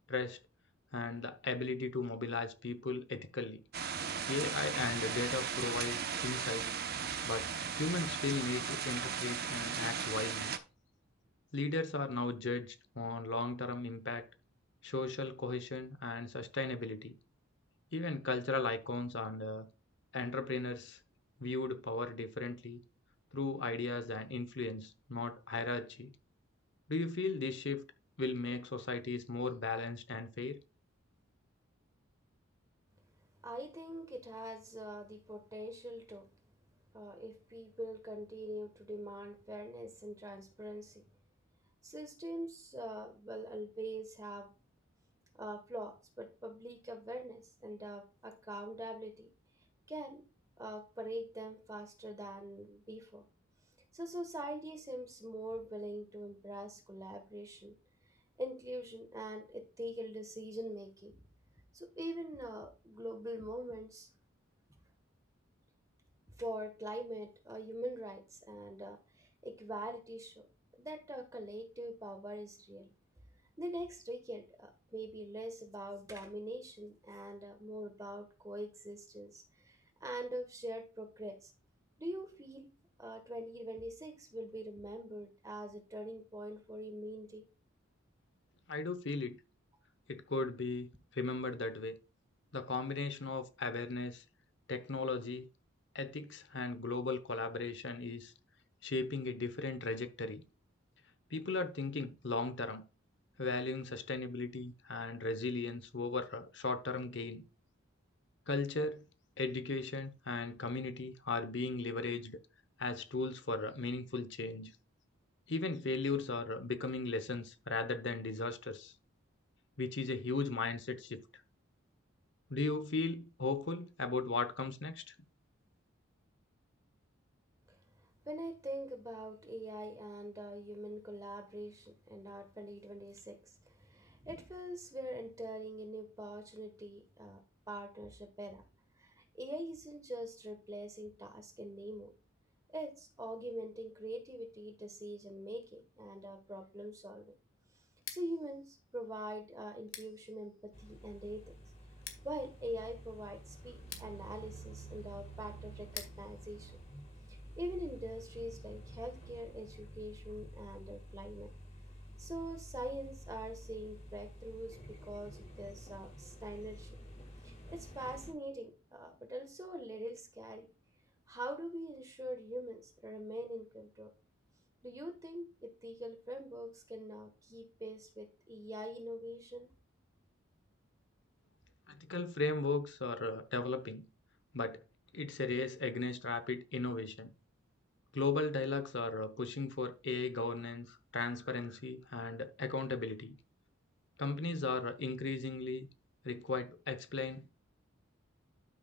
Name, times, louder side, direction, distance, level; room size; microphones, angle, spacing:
voice 1, 0.1-0.4 0.9-3.6 4.3-6.7 7.2-10.6 11.5-14.3 14.8-17.1 17.9-19.7 20.1-21.0 21.4-22.8 23.3-26.1 26.9-27.8 28.2-30.6 88.7-89.4 90.1-92.0 92.5-94.2 94.7-95.5 95.9-98.3 98.8-100.4 101.3-102.8 103.4-107.4 108.5-109.0 109.4-112.4 112.8-114.7 115.5-118.9 119.8-121.4 122.5-125.1 181.9-184.1 184.5-184.8 185.1-187.3 188.1-193.4 194.2-195.9 196.2-197.6, left 3 dB, 55° left, 0.9 m, -37 dB
sound 1, 3.7-10.6, right 7 dB, 50° right, 0.9 m, -37 dB
voice 2, 33.4-36.3 36.9-41.0 41.8-44.5 45.3-49.3 49.9-50.2 50.6-53.3 53.9-57.8 58.4-61.1 61.7-64.1 66.4-70.5 70.8-72.9 73.6-81.5 82.0-82.7 83.0-87.5 127.7-127.8 128.3-138.6 139.0-142.1 142.7-147.3 148.1-151.5 152.2-156.8 157.3-161.5 162.2-167.0 167.4-170.7 171.3-174.1 174.8-179.7, right 1 dB, 15° right, 1.4 m, -44 dB
Scissors, 147.9-157.7, left 9 dB, 80° left, 2.0 m, -54 dB
sound 2, 150.7-168.3, right 1 dB, 30° left, 2.0 m, -51 dB
12.0 x 6.3 x 2.3 m
head